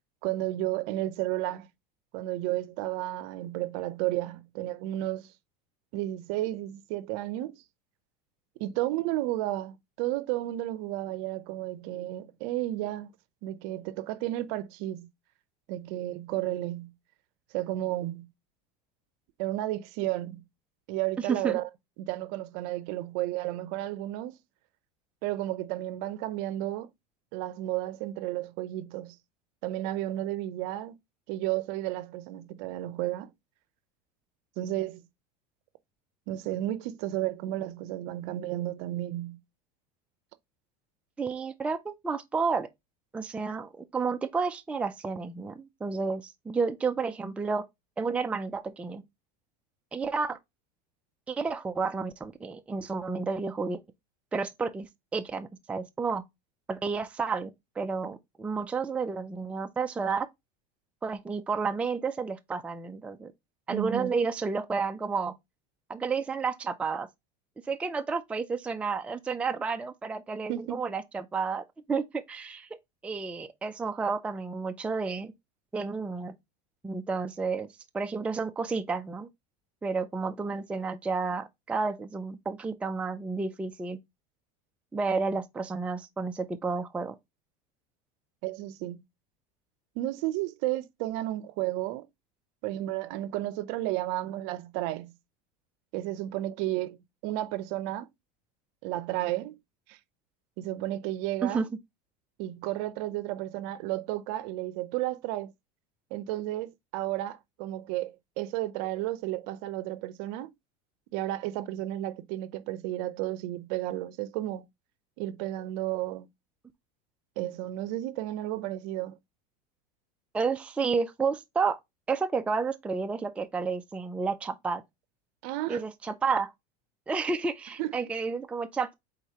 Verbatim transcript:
cuando yo en el celular, cuando yo estaba en preparatoria, tenía como unos dieciséis, diecisiete años y todo el mundo lo jugaba, todo, todo el mundo lo jugaba y era como de que, hey, ya, de que te toca tiene el parchís, de que córrele. O sea, como era una adicción y ahorita la verdad ya no conozco a nadie que lo juegue, a lo mejor algunos, pero como que también van cambiando las modas entre los jueguitos. También había uno de billar, que yo soy de las personas que todavía lo juega. Entonces, no sé, es muy chistoso ver cómo las cosas van cambiando también. Sí, creo que es más por, o sea, como un tipo de generaciones, ¿no? Entonces, yo, yo, por ejemplo, tengo una hermanita pequeña. Ella quiere jugar lo mismo que en su momento yo jugué, pero es porque es ella, ¿no? O sea, es como, porque ella sabe, pero muchos de los niños de su edad, pues ni por la mente se les pasan, entonces, algunos de Ujú. ellos solo juegan como, acá le dicen las chapadas. Sé que en otros países suena, suena raro, pero acá le dicen como las chapadas. Y es un juego también mucho de, de niños. Entonces, por ejemplo, son cositas, ¿no? Pero como tú mencionas, ya cada vez es un poquito más difícil ver a las personas con ese tipo de juego. Eso sí. No sé si ustedes tengan un juego, por ejemplo, a- con nosotros le llamábamos las traes, que se supone que una persona la trae y se supone que llega y corre atrás de otra persona, lo toca y le dice, tú las traes. Entonces, ahora como que eso de traerlo se le pasa a la otra persona y ahora esa persona es la que tiene que perseguir a todos y pegarlos. Es como ir pegando eso. No sé si tengan algo parecido. Eh, Sí, justo eso que acabas de escribir es lo que acá le dicen la chapada. Ah, Dices chapada. El que dices como chap.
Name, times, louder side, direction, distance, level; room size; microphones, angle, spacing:
voice 1, 0.2-1.7 2.1-5.3 5.9-7.6 8.6-13.1 13.4-15.1 15.7-16.9 17.5-18.3 19.4-20.4 20.9-21.7 22.0-24.4 25.2-26.9 27.3-29.2 29.6-30.9 31.3-33.3 34.6-35.0 36.3-39.4 63.7-64.1 70.5-70.8 88.4-89.0 90.0-92.1 92.6-95.1 95.9-97.0 97.2-98.1 98.8-99.5 99.9-100.0 100.6-101.6 102.4-105.5 106.1-110.5 111.1-114.6 115.2-116.3 117.4-119.2 125.4-125.8 127.8-128.0, right 15 dB, 60° right, 0.6 m, -32 dB
voice 2, 21.2-21.6 41.2-42.7 43.1-47.6 48.0-49.0 49.9-50.4 51.3-53.8 54.3-54.9 55.1-56.2 56.7-60.3 61.0-63.3 63.7-65.3 65.9-67.1 67.7-72.7 73.0-75.3 75.7-76.3 76.8-77.7 77.9-79.3 79.8-84.0 84.9-87.2 101.4-101.7 120.3-121.8 122.1-124.8 125.7-126.5 127.1-128.9, right 4 dB, 5° right, 0.3 m, -31 dB
4.6 x 3.9 x 2.8 m
supercardioid pair, 125°, 21 cm